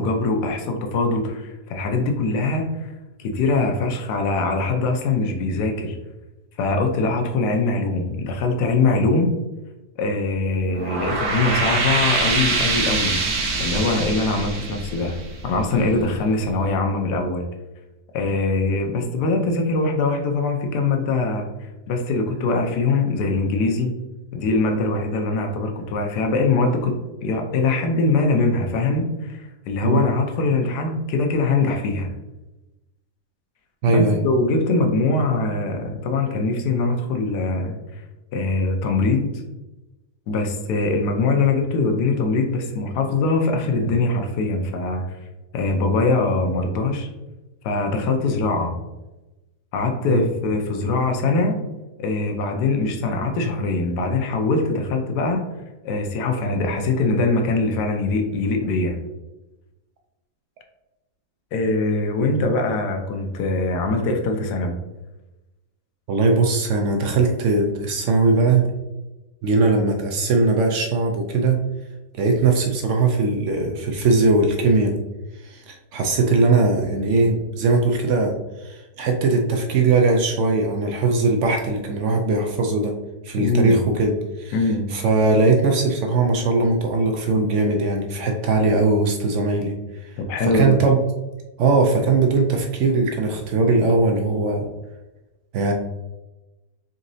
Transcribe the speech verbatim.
وجبر واحصاء وتفاضل. فالحاجات دي كلها كتيره فشخ على على حد اصلا مش بيذاكر. فقلت لا، هدخل علم علوم. دخلت علم علوم. آه لقيت الدنيا صعبه قوي قوي قوي. اللي هو انا ايه اللي انا عملته في نفسي ده؟ انا اصلا ايه اللي دخلني ثانويه عامه من الاول؟ آه بس بدات اذاكر واحده واحده. طبعا في كام ماده بس اللي كنت واقع فيهم، زي الانجليزي. دي الماده الوحيده اللي انا اعتبر كنت واقع فيها. باقي المواد كنت يع- الى حد ما لاممها، فاهم؟ اللي هو انا هدخل الامتحان كده كده هنجح فيها. ايوه بس ايوه. لو جبت المجموع، آه، طبعا كان نفسي ان انا ادخل آه، آه، تمريض. بس آه، المجموع اللي انا جبته يوديني تمريض، بس محافظة في اخر الدنيا حرفيا. ف آه، بابايا مرضاش، فدخلت زراعة. قعدت في في زراعة سنة. آه، بعدين مش سنة، قعدت شهرين. بعدين حولت دخلت بقى آه، سياحة وفنادق. حسيت ان ده المكان اللي فعلا يليق يليق بيا. آه، وانت بقى كنت آه، عملت ايه في تالتة ثانوي؟ والله بص، انا دخلت الثانوي بقى. جينا لما تقسمنا بقى الشعب وكده، لقيت نفسي بصراحة في ال- في الفيزياء والكيمياء. حسيت ان انا يعني ايه، زي ما تقول كده، حتة التفكير رجعت شوية عن الحفظ البحت اللي كان الواحد بيحفظه ده في التاريخ مم. وكده. مم. فلقيت نفسي بصراحة ما شاء الله متألق فيهم جامد، يعني في حتة عالية أوي وسط زمايلي. طب حلو فكان ده. طب اه فكان بدون تفكير كان اختياري الأول هو يعني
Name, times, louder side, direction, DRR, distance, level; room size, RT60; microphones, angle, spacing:
voice 1, 0.0-2.9 3.2-6.0 6.6-9.3 10.0-13.2 13.6-15.2 15.4-17.4 18.1-23.9 24.3-26.9 27.2-32.1 33.9-38.0 38.3-39.3 40.3-45.2 45.5-47.1 47.6-48.7 49.7-51.6 52.0-55.4 55.8-58.9 61.5-64.8 83.4-83.8 84.5-84.9 90.2-90.8, left 3 dB, 75° left, 4 dB, 1.3 m, -22 dB
sound 1, 10.6-15.9, right 3 dB, 60° right, 1.1 m, -24 dB
voice 2, 33.8-34.3 50.1-50.2 66.1-68.7 69.4-71.6 72.1-75.0 75.4-82.9 83.2-89.7 90.0-90.1 90.4-91.0 91.6-94.7 95.5-95.7, right 3 dB, 75° right, 2 dB, 0.6 m, -20 dB
4.1 x 3.7 x 2.6 m, 1.0 s
omnidirectional pair, 1.8 m